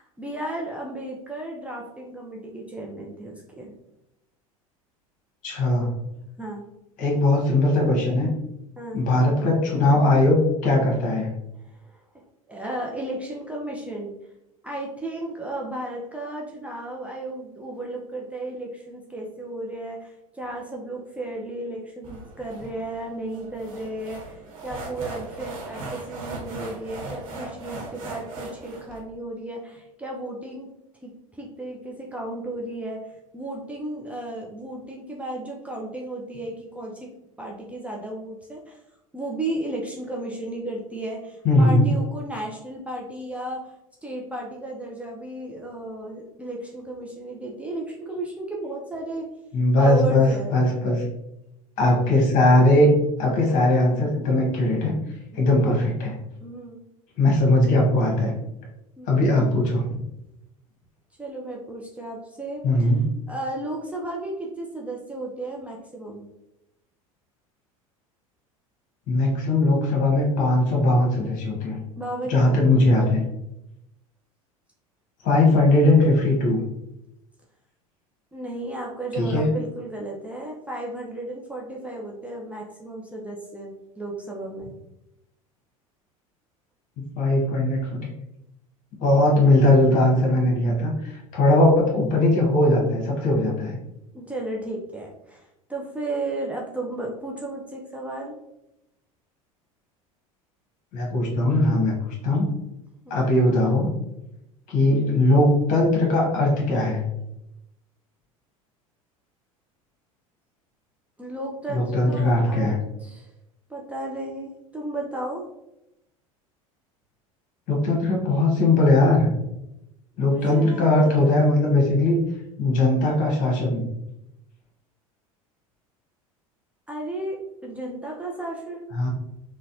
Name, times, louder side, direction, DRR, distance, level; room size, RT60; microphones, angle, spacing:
voice 1, 0.0-3.7 6.4-6.6 8.7-9.1 11.7-12.0 12.5-14.1 14.6-30.7 31.0-31.1 31.4-33.1 33.3-37.1 37.4-38.8 39.1-43.7 44.0-49.3 49.8-50.6 55.3-55.5 56.4-56.8 59.0-59.2 61.2-62.9 63.3-66.3 72.0-73.0 78.3-84.7 94.1-98.4 103.1-103.3 111.2-113.3 113.7-115.4 120.2-121.5 126.9-128.9, right 1 dB, 5° right, -2 dB, 0.5 m, -34 dB
voice 2, 5.4-5.9 7.0-8.3 8.9-11.3 41.4-41.9 49.5-51.0 51.8-52.9 53.2-54.9 55.3-56.2 57.2-58.4 59.1-60.0 62.6-63.0 69.1-71.8 72.3-73.2 75.2-76.6 79.2-79.5 87.2-88.0 89.0-93.8 100.9-102.5 103.1-103.9 104.7-107.0 111.7-112.8 117.7-119.3 120.2-122.2 122.6-123.8 128.9-129.1, left 2 dB, 45° left, -1 dB, 1.2 m, -20 dB
sound 1, 22.0-29.0, right 3 dB, 70° right, 1.0 m, -38 dB
3.9 x 2.2 x 2.6 m, 0.87 s
figure-of-eight pair, 75°, 18 cm